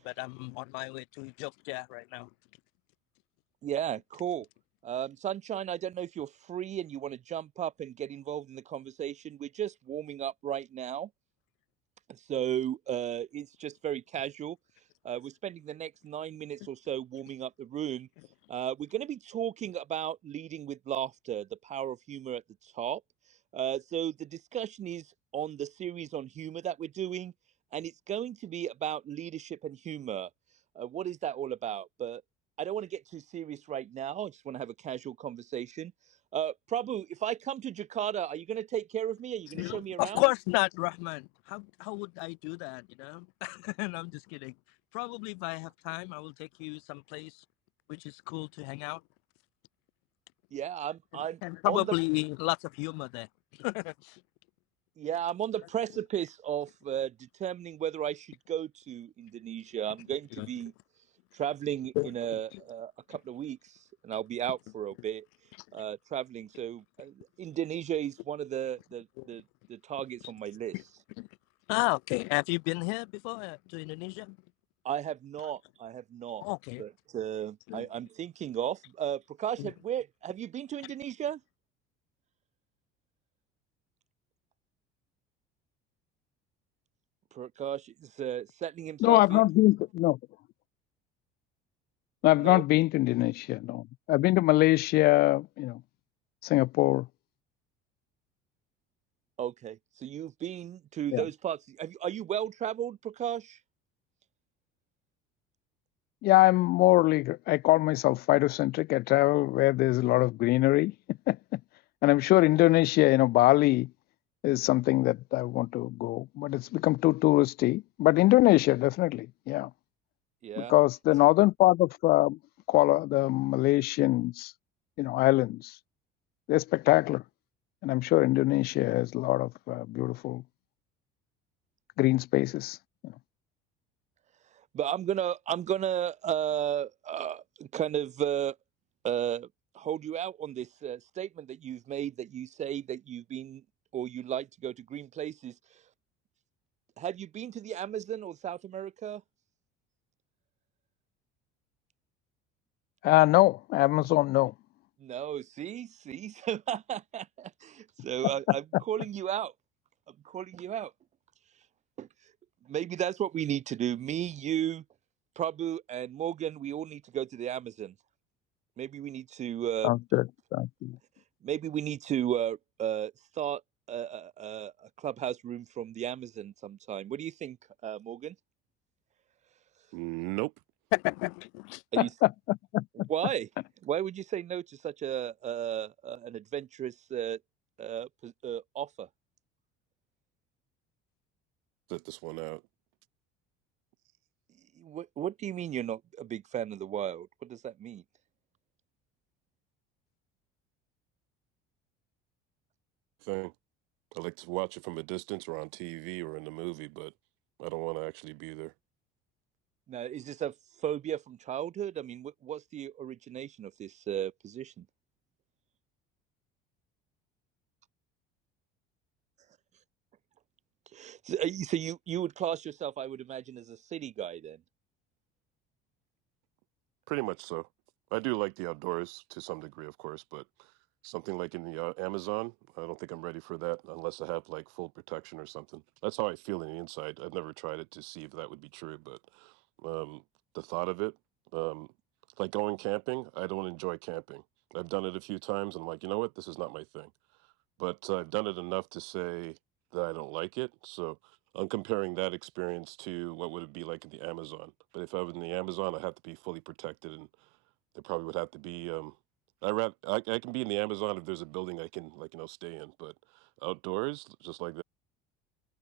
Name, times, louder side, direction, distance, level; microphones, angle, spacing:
voice 1, 0.0-2.3 39.5-44.5 44.9-47.3 47.9-49.0 51.4-53.3 53.6-54.2 60.4-60.5 61.9-62.1 62.5-62.6 69.2-69.3 70.7-70.8 71.2-71.3 71.7-74.4 76.4-76.8 77.7-77.9 79.6-79.7 180.9-181.8, left 40 dB or more, 85° left, 1.6 m, -33 dB
voice 2, 3.6-4.5 4.8-11.1 12.1-14.6 15.0-18.1 18.5-23.0 23.5-27.3 27.7-30.3 30.8-32.2 32.6-35.9 36.3-40.2 50.5-52.0 55.0-57.1 57.4-60.7 61.3-65.3 65.7-69.4 69.7-70.7 74.8-76.5 76.8-81.4 87.3-89.5 92.4-92.6 99.4-103.6 120.4-120.7 134.7-138.6 139.0-139.5 139.7-143.6 143.9-145.5 147.0-149.2 155.0-159.5 160.2-160.9 162.0-162.1 162.7-164.8 165.4-167.9 168.8-170.0 171.4-173.6 173.9-177.6 177.8-178.3 181.9-182.1 182.9-183.5 183.8-187.4 187.8-189.1 194.8-198.0 209.9-210.5 210.8-214.8 220.9-224.6, right 10 dB, 35° right, 0.6 m, -35 dB
voice 3, 89.0-90.2 92.2-95.8 96.4-97.1 101.1-101.2 106.2-110.9 111.3-111.6 112.0-113.9 114.4-119.7 120.6-122.4 122.7-124.5 125.0-125.7 126.5-127.2 127.8-130.4 132.0-132.8 153.0-154.5 169.8-170.2 170.5-171.0 182.0-183.1, left 18 dB, 50° left, 0.4 m, -23 dB
voice 4, 179.9-180.5 191.9-192.6 203.2-203.5 204.1-207.1 207.6-208.7 227.1-227.7 228.1-230.7 231.0-239.5 239.8-240.2 240.5-241.2 241.5-241.9 242.4-244.4 244.7-247.1 247.8-249.6 249.9-251.2 251.5-257.3 257.9-259.1 259.6-263.1 263.6-264.8, right 40 dB or more, 85° right, 0.6 m, -36 dB
cardioid pair, 145°, 21 cm